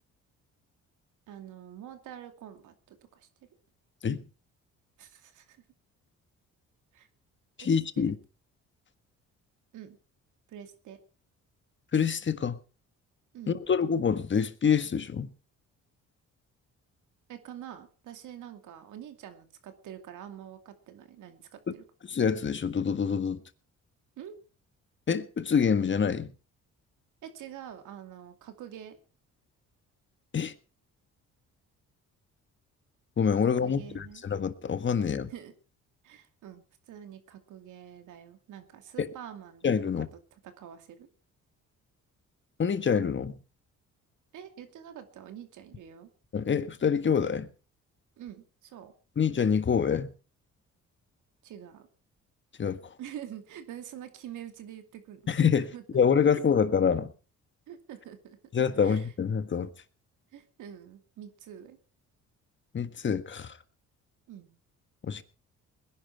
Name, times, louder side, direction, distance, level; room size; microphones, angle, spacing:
voice 1, 1.3-3.3 5.0-5.6 6.9-7.1 7.6-7.7 8.0-8.1 9.7-10.0 10.5-11.0 13.3-13.6 17.3-21.8 24.2-24.3 27.2-29.0 33.6-34.2 35.3-35.5 36.0-39.7 40.0-40.1 40.3-41.1 44.3-46.1 48.2-48.9 51.4-51.9 53.0-55.2 55.7-56.0 57.7-58.4 58.8-59.1 60.3-61.8 64.3-64.5, right 10 dB, 80° right, 2.6 m, -46 dB
voice 2, 7.6-8.2 11.9-12.6 13.5-15.3 21.7-21.8 22.0-23.4 25.1-26.3 30.3-30.5 33.2-35.3 39.0-39.1 39.6-40.1 42.6-43.4 46.3-47.5 49.2-50.1 52.6-52.9 55.3-57.1 58.5-59.7 62.7-63.6 65.0-65.2, left 6 dB, 40° left, 1.6 m, -26 dB
20.5 x 10.5 x 4.7 m
cardioid pair, 90°, 30 cm